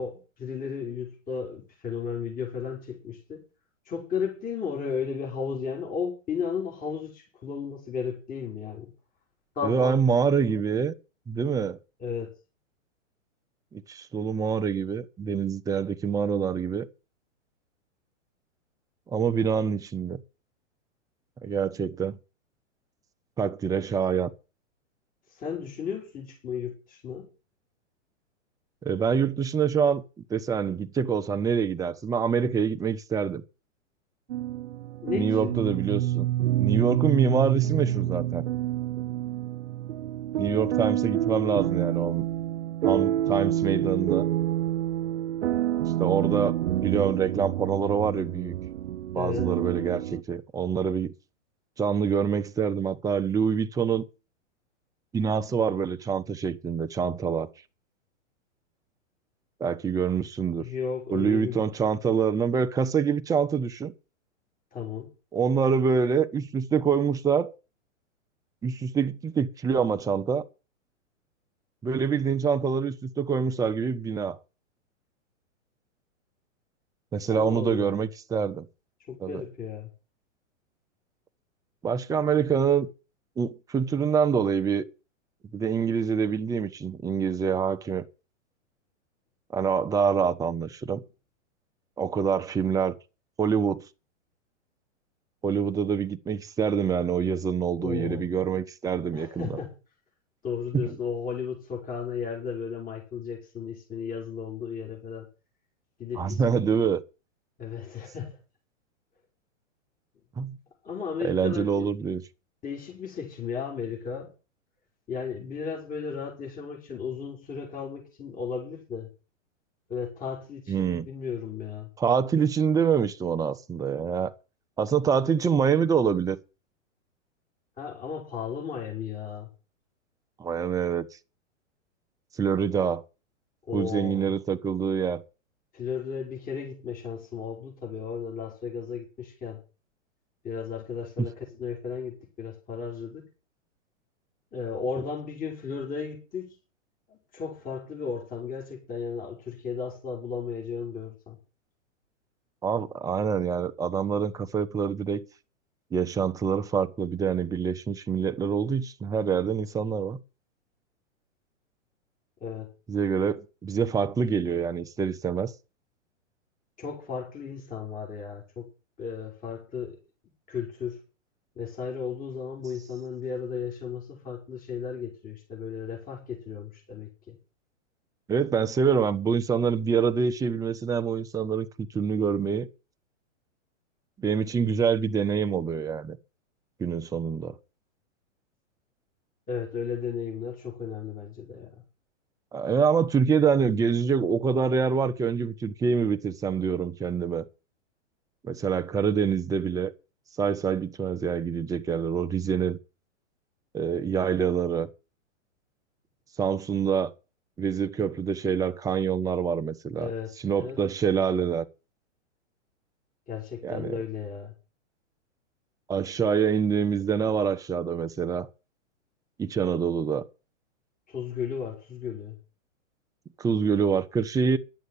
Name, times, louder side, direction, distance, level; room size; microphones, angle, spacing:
voice 1, 0.0-3.4 3.9-8.9 9.6-10.0 12.0-12.3 25.3-27.3 35.0-35.5 49.1-49.5 60.6-61.6 64.7-65.1 77.2-78.0 79.1-79.9 97.8-98.3 99.1-99.7 100.4-105.3 106.0-106.6 107.6-108.4 110.8-111.9 112.6-114.3 115.1-119.1 119.9-121.9 127.8-129.5 133.6-134.3 135.7-139.6 140.4-143.2 144.5-146.6 147.1-151.4 162.4-162.7 166.8-168.7 169.0-170.0 170.5-171.0 171.6-177.4 189.5-191.8 210.0-210.8 213.3-214.5 221.1-222.4, left 6 dB, 20° left, 5.7 m, -34 dB
voice 2, 9.6-10.9 11.3-11.8 13.7-16.9 19.1-20.2 21.4-22.2 23.4-24.3 28.8-30.0 30.3-33.4 35.1-36.3 36.6-38.4 40.4-42.3 42.8-44.3 46.0-46.5 46.8-48.5 49.1-51.1 51.8-54.1 55.1-57.5 59.6-60.6 61.1-63.9 65.3-67.5 68.6-70.4 71.8-74.4 77.1-78.7 79.2-79.4 81.8-82.9 83.4-84.8 85.5-88.1 89.5-91.0 92.0-92.9 93.4-93.8 95.4-99.6 100.7-101.0 106.2-107.0 110.4-110.6 111.2-112.2 120.7-121.1 122.0-124.3 124.8-126.4 130.4-131.1 132.4-133.0 133.7-135.2 141.2-141.3 152.6-155.2 155.9-160.2 162.9-165.5 178.3-182.7 184.2-186.2 186.8-187.5 192.5-197.4 198.4-199.9 200.4-202.8 203.7-204.9 206.4-207.1 207.6-210.1 210.4-211.7 213.6-214.0 215.9-218.5 219.4-220.2 223.4-224.6, right 6 dB, 10° right, 0.8 m, -26 dB
sound 1, 34.3-50.2, right 13 dB, 70° right, 0.7 m, -27 dB
11.5 x 8.0 x 9.4 m
hypercardioid pair, 130°, 38 cm